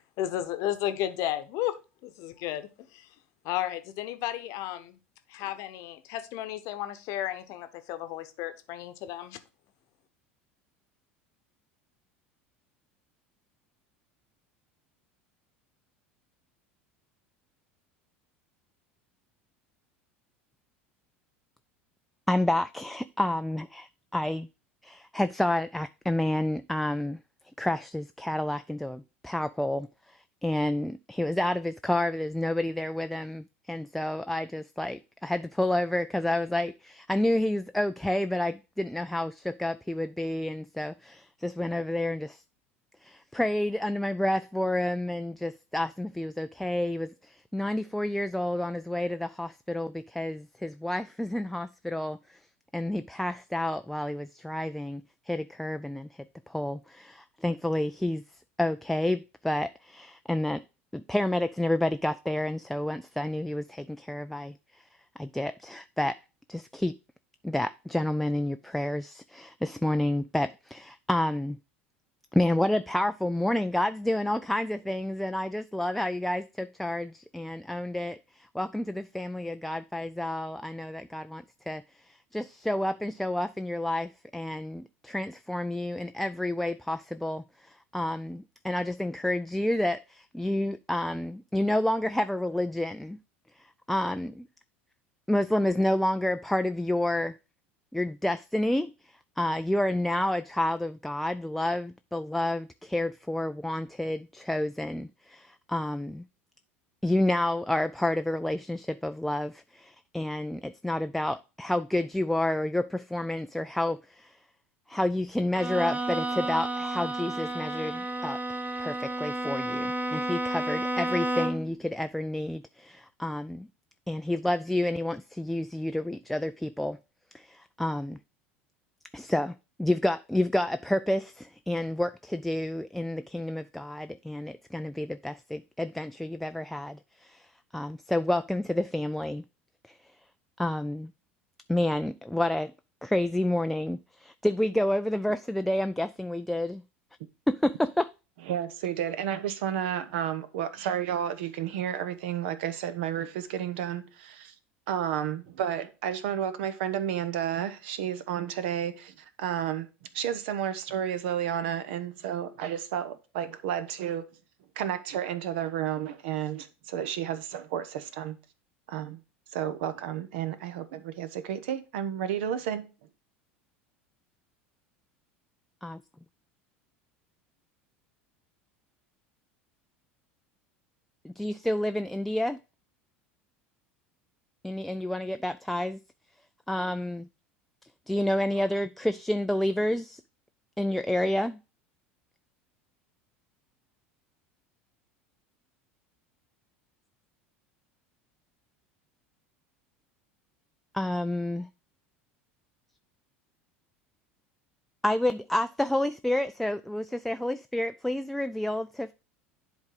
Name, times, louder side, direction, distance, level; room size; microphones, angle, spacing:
voice 1, 0.2-1.7 2.0-3.1 3.4-5.0 5.3-9.4, left 12 dB, 55° left, 0.9 m, -33 dB
voice 2, 22.3-24.5 24.8-27.2 27.6-42.4 43.0-52.4 52.7-58.2 58.6-60.6 60.9-64.8 65.2-66.2 66.5-66.9 67.4-71.6 72.3-93.2 93.9-94.5 95.3-97.3 97.9-98.9 99.4-106.2 107.0-114.4 114.9-118.4 118.8-123.7 124.1-127.0 127.3-128.2 129.1-137.5 137.7-139.4 139.9-140.0 140.6-141.1 141.7-142.7 143.0-146.8 147.5-148.1 175.8-176.0 181.2-182.6 184.6-186.0 186.7-187.2 188.1-190.2 190.8-191.6 200.9-201.7 205.0-209.1, left 1 dB, 5° left, 0.3 m, -29 dB
Bowed string instrument, 115.5-121.8, right 1 dB, 25° right, 1.2 m, -31 dB
voice 3, 148.5-154.5 154.9-159.9 160.1-164.3 164.8-168.4 168.9-169.2 169.5-172.9, right 9 dB, 65° right, 0.8 m, -31 dB
10.5 x 3.5 x 3.8 m
figure-of-eight pair, 75°, 7 cm